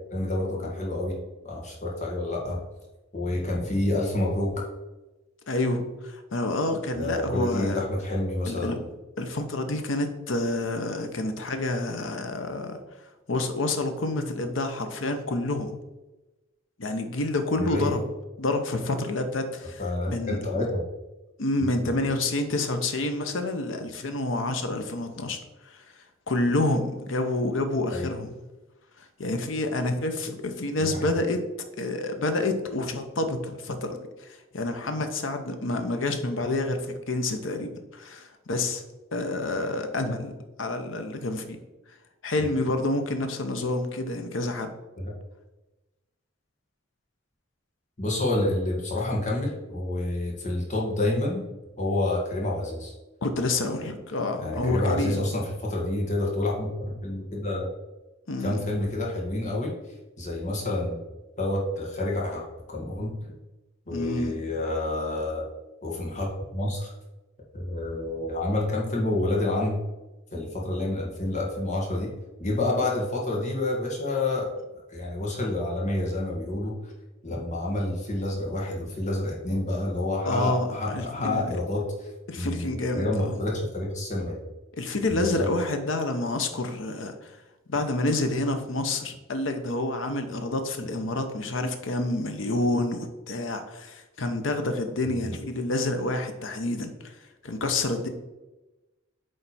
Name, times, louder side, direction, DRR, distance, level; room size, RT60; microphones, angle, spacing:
voice 1, 0.1-1.2 1.4-2.6 3.1-4.6 6.9-8.7 17.6-18.0 19.8-20.8 21.6-21.9 27.9-28.1 30.8-31.1 45.0-45.1 48.0-52.9 54.4-57.7 58.4-59.7 60.2-61.0 61.4-63.1 63.9-65.4 65.8-66.9 67.5-69.8 70.3-72.1 72.4-76.7 77.2-82.7 82.9-84.4 85.2-85.5 95.1-95.2, left 2 dB, 40° left, -3 dB, 1.5 m, -28 dB
voice 2, 5.5-7.8 8.5-8.8 9.2-12.8 13.3-15.7 16.8-18.0 18.4-19.8 20.1-20.4 21.4-25.4 25.7-25.8 26.3-28.3 29.2-31.4 31.8-38.8 39.1-40.3 40.6-41.6 42.2-44.7 53.2-55.2 58.3-58.6 63.9-64.4 80.3-81.5 82.3-83.4 84.8-87.4 87.7-97.1 97.4-98.1, left 2 dB, 85° left, 6 dB, 0.8 m, -28 dB
8.6 x 3.3 x 4.2 m, 1.1 s
head